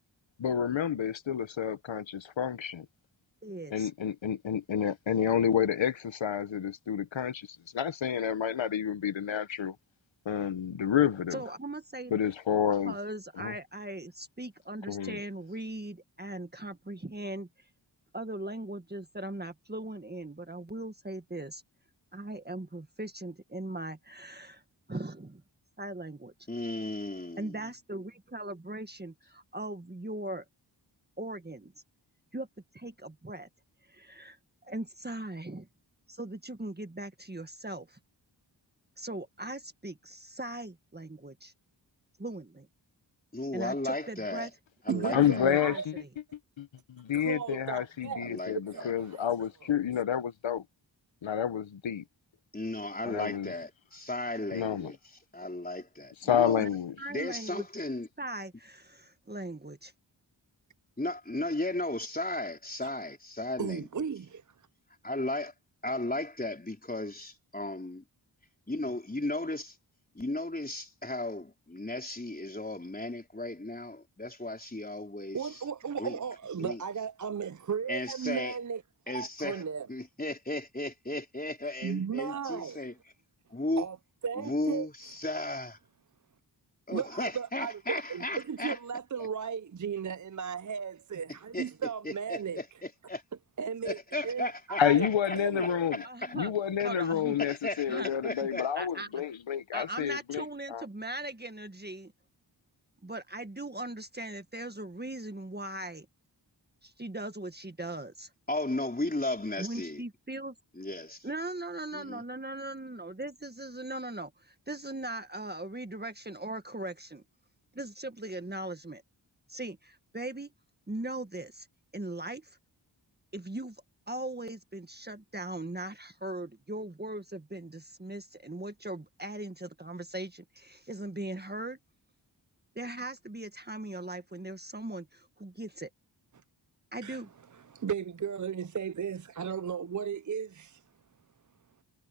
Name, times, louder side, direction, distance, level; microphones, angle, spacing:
voice 1, 0.4-2.9 3.7-9.8 10.2-11.4 12.1-12.9 13.4-13.5 14.9-15.2 45.1-45.9 46.6-50.6 51.2-52.0 53.0-53.5 54.5-54.9 56.2-56.9 94.8-96.0 96.3-100.8, left 8 dB, 85° left, 1.1 m, -29 dB
voice 2, 3.4-3.9 11.3-12.2 12.8-17.5 18.1-21.6 22.1-24.6 24.9-25.4 25.8-26.3 27.4-30.4 31.2-31.7 32.3-32.5 32.7-33.5 33.9-34.4 34.6-35.7 36.1-38.0 39.0-41.5 42.2-42.7 43.5-44.5 45.0-46.1 56.6-56.7 57.0-57.6 58.2-59.9 96.0-96.5 96.8-97.4 97.9-98.1 98.7-99.1 99.7-102.1 103.0-106.1 106.8-108.3 109.6-110.5 111.2-117.2 117.7-119.0 119.5-120.5 120.9-121.7 121.9-122.5 123.3-123.8 124.1-131.8 132.7-135.9 136.9-137.3, right 1 dB, 20° right, 1.7 m, -39 dB
voice 3, 26.5-27.7 43.3-44.5 44.8-45.5 48.2-48.9 52.5-55.0 55.3-56.6 57.1-58.1 61.0-64.0 65.0-65.5 65.8-68.0 68.7-69.8 70.1-75.6 76.0-76.2 76.6-76.8 77.9-78.6 79.1-79.6 79.9-82.9 83.5-83.9 84.4-85.8 86.9-88.8 91.5-91.7 92.0-93.2 93.8-96.3 97.4-98.7 108.5-110.0 110.7-111.3 111.9-112.2, left 2 dB, 20° left, 4.4 m, -35 dB
voice 4, 44.9-45.9 47.1-48.3 48.7-49.3 63.6-64.4 75.3-78.8 79.1-79.9 81.8-82.8 83.8-84.0 84.2-84.9 86.9-92.6 93.6-94.0 94.2-95.0 95.3-95.7 137.0-137.2 137.7-140.8, right 7 dB, 40° right, 0.6 m, -35 dB
cardioid pair, 55°, 44 cm